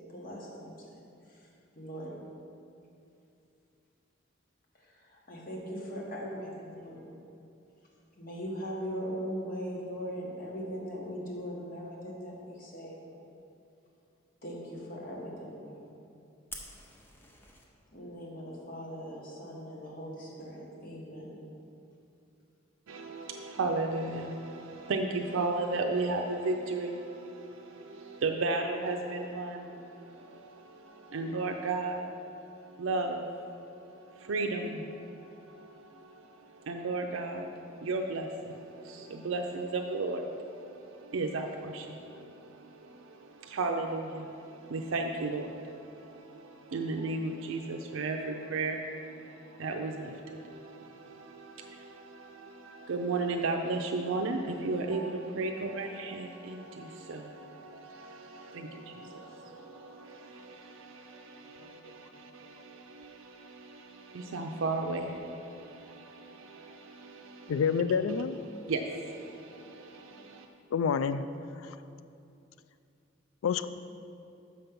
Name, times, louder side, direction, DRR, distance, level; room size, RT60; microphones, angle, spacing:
voice 1, 0.1-1.0 1.3-1.5 1.7-2.2 4.8-7.1 8.2-13.2 14.4-15.9 17.9-21.5, equal, 45° left, -3 dB, 1.4 m, -40 dB
Fire, 16.5-17.6, left 1 dB, 10° left, 0.6 m, -46 dB
voice 2, 22.9-67.6 68.1-68.2 68.6-70.5, right 3 dB, 80° right, 3 dB, 0.4 m, -35 dB
voice 3, 67.5-68.4 70.7-71.2 71.7-71.8 73.4-73.7, left 6 dB, 85° left, 13 dB, 0.3 m, -27 dB
6.4 x 5.8 x 5.2 m, 2.6 s
head